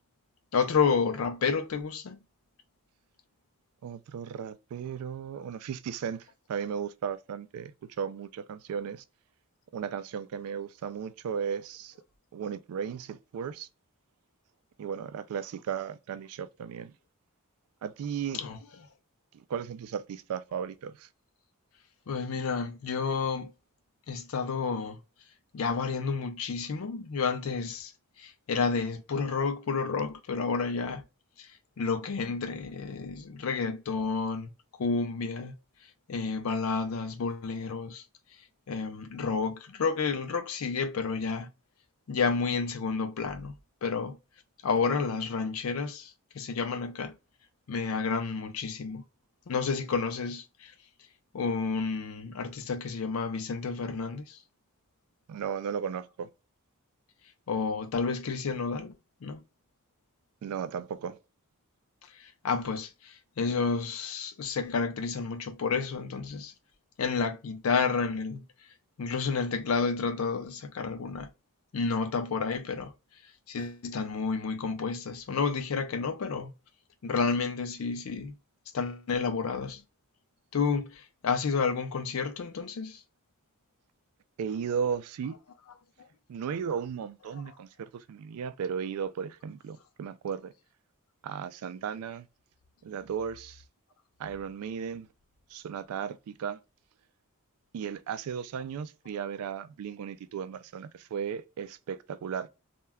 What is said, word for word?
¿Otro rapero te gusta? Otro rapero, bueno, fifty Cent, a mí me gusta bastante, he escuchado muchas canciones. Una canción que me gusta mucho es When It Rains, It Pours. Y bueno, la clásica Candy Shop también. ¿A ti, Oh, cuáles son tus artistas favoritos? pues mira, yo he estado ya variando muchísimo. Yo antes era de puro rock, puro rock, pero ahora ya lo que entre es reggaetón, cumbia, eh, baladas, boleros, em, rock. Rock, el rock sigue, pero ya, ya muy en segundo plano. Pero ahora las rancheras que se llaman acá me agradan muchísimo. No sé si conoces un artista que se llama Vicente Fernández No, no lo conozco. o tal vez Cristian Nodal, ¿no? No, tampoco. Ah, pues ellos se caracterizan mucho por eso, entonces en la guitarra, en el, incluso en el teclado he tratado de sacar alguna nota por ahí, pero sí están muy, muy compuestas. Uno dijera que no, pero realmente sí, sí, están elaboradas. ¿Tú has ido a algún concierto entonces? He ido, sí. No he ido a un montón de conciertos en mi vida, pero he ido, por ejemplo, que me acuerde, a Santana, The Doors, Iron Maiden, Sonata Ártica. Y el, hace dos años fui a ver a Blink ciento ochenta y dos en Barcelona, que fue espectacular.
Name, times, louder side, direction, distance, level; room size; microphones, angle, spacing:
voice 1, 0.5-2.2 18.3-18.6 22.1-23.5 24.1-25.0 25.5-27.9 28.2-31.0 31.4-31.5 31.8-34.5 34.8-35.6 36.1-38.0 38.7-41.5 42.1-43.5 43.8-44.2 44.6-47.1 47.7-49.0 49.5-50.7 51.3-54.4 57.5-58.9 59.2-59.4 62.1-66.5 67.0-68.4 69.0-71.3 71.7-72.9 73.5-76.5 77.0-78.3 78.7-79.8 80.5-83.0, left 5 dB, 70° left, 0.4 m, -30 dB
voice 2, 3.8-6.2 6.5-7.7 8.0-9.0 9.7-11.9 12.3-13.7 14.8-16.9 17.8-18.4 19.3-21.1 55.3-56.3 60.4-61.2 84.4-85.4 86.3-90.5 91.2-92.3 92.8-93.6 94.2-95.1 95.5-96.6 97.7-102.5, right 7 dB, 80° right, 0.3 m, -35 dB
2.2 x 2.2 x 3.3 m
head